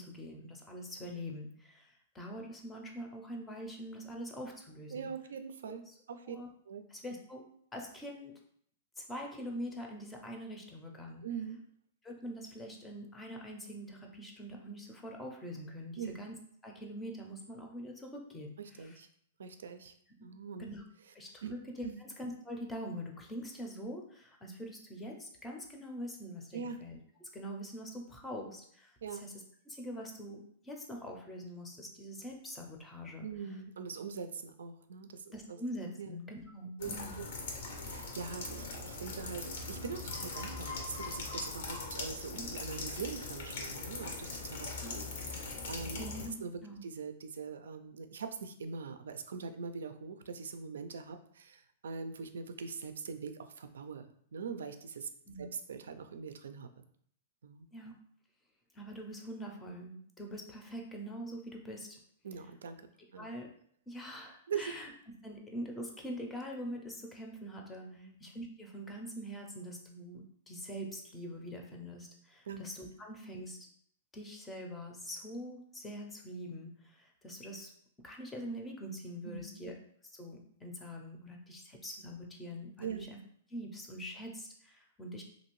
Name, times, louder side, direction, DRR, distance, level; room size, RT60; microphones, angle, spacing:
voice 1, 0.0-5.1 5.6-5.9 6.3-6.5 6.9-7.5 7.7-8.3 9.0-11.2 12.0-16.3 16.6-19.0 20.6-20.8 21.1-29.3 29.7-33.3 35.3-37.2 42.4-42.5 44.8-44.9 46.0-46.8 55.3-55.4 57.7-57.9 58.7-62.0 63.2-63.5 63.9-64.9 65.2-73.7 74.1-77.7 78.0-79.8 80.1-83.2 83.5-85.2, equal, 10° left, 1 dB, 0.5 m, -44 dB
voice 2, 4.9-5.8 6.1-6.4 6.7-6.8 11.2-11.6 16.0-16.1 18.6-19.1 19.4-19.9 20.2-20.6 21.4-21.5 21.8-22.0 26.5-26.8 29.0-29.2 33.2-35.6 36.0-36.2 36.8-37.3 37.7-46.0 46.4-55.1 55.4-56.7 57.4-57.7 62.2-63.3 64.5-64.7 67.9-68.1 72.5-72.6 79.2-79.6 82.8-83.0, right 6 dB, 90° right, 8 dB, 0.3 m, -42 dB
sound 1, 36.8-46.3, left 3 dB, 65° left, 0.7 m, -41 dB
2.7 x 2.5 x 3.0 m, 0.64 s
hypercardioid pair, 145°, 0 cm